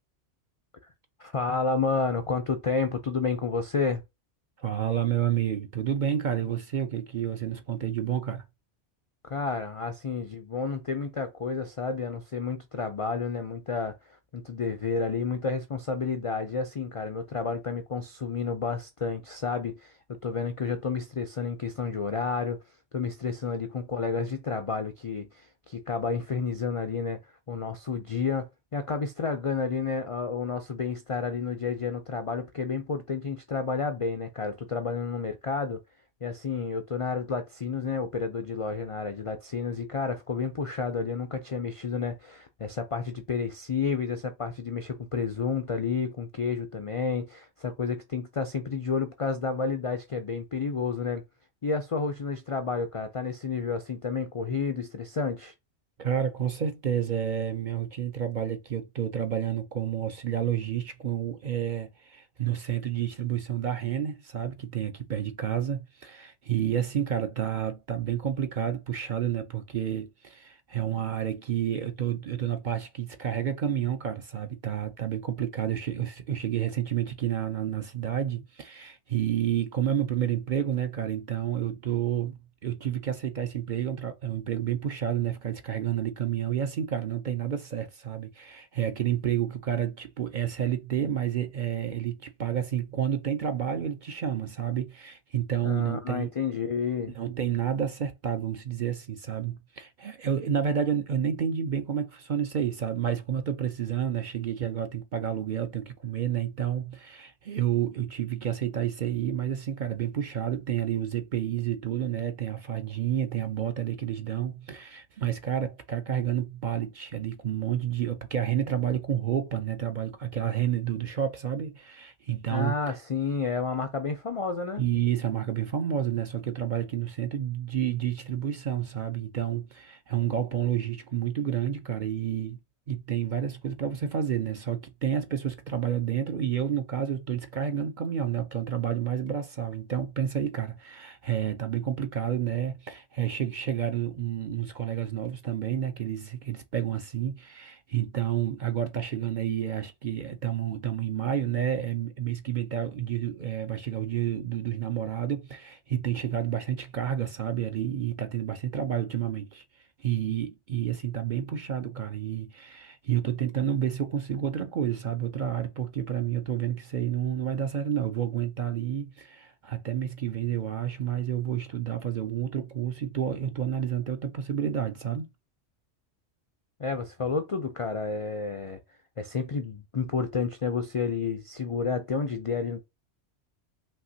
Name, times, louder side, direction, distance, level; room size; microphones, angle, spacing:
voice 1, 1.2-4.0 9.2-22.6 22.9-27.2 27.5-35.8 36.2-51.2 51.6-55.5 95.6-97.2 122.5-124.8 176.8-178.8 179.2-182.8, left 5 dB, 55° left, 0.3 m, -30 dB
voice 2, 4.6-8.4 56.0-96.3 97.1-122.7 124.8-132.6 132.9-175.3, right 10 dB, 55° right, 0.6 m, -30 dB
5.5 x 2.9 x 2.7 m
omnidirectional pair, 1.2 m